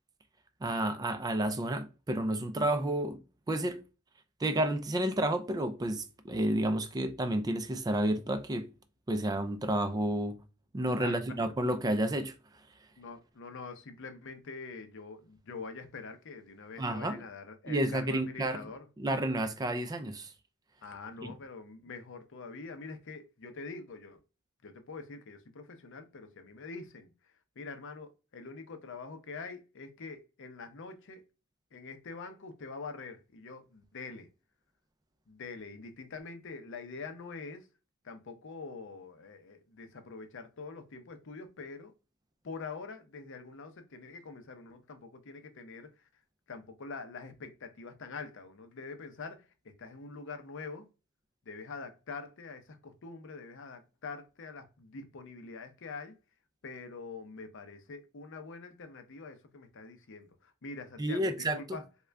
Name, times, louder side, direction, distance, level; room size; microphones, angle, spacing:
voice 1, 0.6-3.2 3.5-3.8 4.4-8.7 9.1-10.4 10.7-12.3 16.8-17.2 17.7-18.6 19.0-20.3 21.2-21.3 61.0-61.8, right 1 dB, 20° right, 0.3 m, -30 dB
voice 2, 13.0-18.9 20.8-24.2 24.6-27.1 27.6-31.2 31.7-34.3 35.3-37.7 38.0-41.9 42.4-45.9 46.5-50.9 51.5-56.2 56.6-61.8, left 4 dB, 60° left, 0.6 m, -45 dB
3.6 x 2.2 x 3.3 m
head